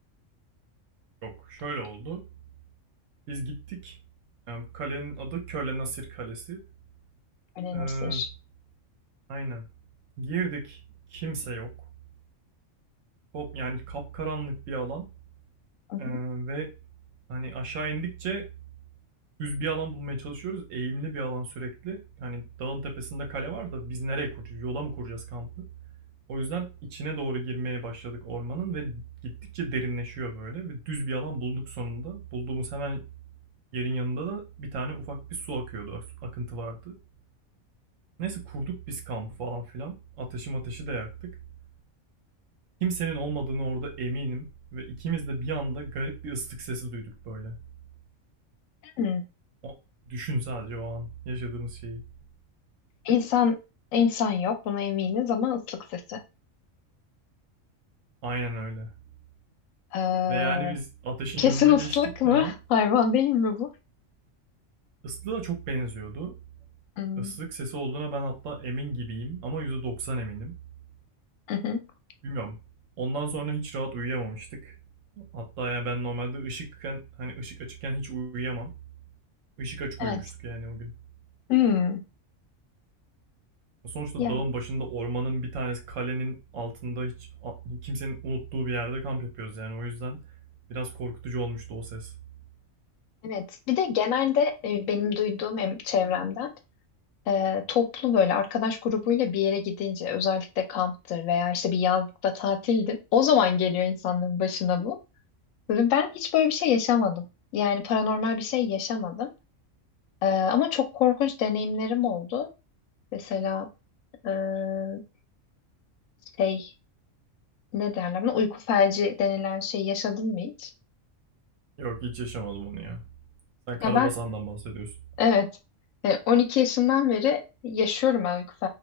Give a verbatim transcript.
Yok, şöyle oldu. Biz gittik. Yani kalenin adı Köle Nasir Kalesi. Köle Nasir. Ee, aynen. Girdik. Kimse yok. Hop, yani kapkaranlık bir alan. Ee, ve hani aşağı indikçe düz bir alan bulmaya çalışıyoruz. Eğimli bir alan sürekli. Yani dağın tepesinde kale var da biz nereye kuracağız? Yola mı kuracağız kampı? O yüzden içine doğru girmeye başladık ormanın ve gittikçe derinleşiyor böyle. Ve düz bir alan bulduk sonunda. Bulduğumuz hemen yerin yanında da bir tane ufak bir su akıyordu. Akıntı vardı. Neyse kurduk biz kampı falan filan. Ateşi ateşi de yaktık. Kimsenin olmadığını orada eminim. Ve ikimiz de bir anda garip bir ıslık sesi duyduk böyle. Hı. O, düşün sadece o an yaşadığımız şeyi. İnsan, insan yok, buna eminiz ama ıslık sesi. Aynen öyle. Ee, Ve yani biz ateşin kesin yanına ıslık geçtik. mı? Hayvan değil mi bu? Islığa çok benziyordu. Hmm. Islık sesi olduğuna ben hatta emin gibiyim ama yüzde doksan eminim. Hı hı. Bilmiyorum. Ondan sonra hiç rahat uyuyamamıştık. Hatta ya ben normalde ışıkken, hani ışık açıkken hiç uyuyamam. Işık açık Evet. uyumuştuk yani o gün. Hmm. Sonuçta Ya. dağın başında ormanın bir tanesi kalenin altında hiç a- kimsenin unuttuğu bir yerde kamp yapıyoruz yani o yüzden biraz korkutucu olmuştu o ses. Evet. Bir de genelde e, benim duyduğum hem çevremden e, toplu böyle arkadaş grubuyla bir yere gidince özellikle kamptır veya işte bir yazlıkta tatildir. O zaman geliyor insanların başına bu. Ve ben hiç böyle bir şey yaşamadım. Yani paranormal bir şey yaşamadım. E, ama çok korkunç deneyimlerim oldu. Mesela e, şey ne derler buna uyku felci denilen şey yaşadın mı hiç? Yok, hiç yaşamadım onu ya. Sen Ya ben Karabasan'dan bahsediyorsun. evet e, on iki yaşından beri yaşıyorum ben uyku felci.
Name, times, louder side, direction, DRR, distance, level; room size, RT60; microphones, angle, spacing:
voice 1, 1.2-2.2 3.3-4.0 4.5-6.6 7.7-8.2 9.3-9.6 10.2-10.8 11.1-11.7 13.3-15.1 16.0-16.7 17.3-18.5 19.4-25.7 26.3-33.0 33.7-36.9 38.2-41.3 42.8-47.6 49.6-49.7 50.0-52.0 58.2-58.9 60.3-62.0 62.2-62.5 65.0-66.3 67.2-70.5 72.2-72.6 73.0-74.8 75.2-78.7 79.6-80.9 83.8-87.1 87.4-90.2 90.7-92.1 121.8-123.0 123.7-124.9, right 3 dB, 75° right, 3 dB, 1.1 m, -33 dB
voice 2, 7.6-8.3 15.9-16.0 49.0-49.2 53.1-53.6 53.9-56.2 59.9-60.7 61.4-63.7 67.0-67.3 71.5-71.8 80.0-80.2 81.5-82.0 84.2-84.4 93.2-96.5 97.3-105.0 105.7-107.2 107.5-109.3 110.2-112.5 113.1-113.7 114.2-115.0 116.4-116.7 117.7-120.7 123.8-124.1 125.2-125.5 126.0-128.7, left 7 dB, 80° left, 7 dB, 0.9 m, -25 dB
2.6 x 2.2 x 2.9 m, 0.28 s
omnidirectional pair, 1.4 m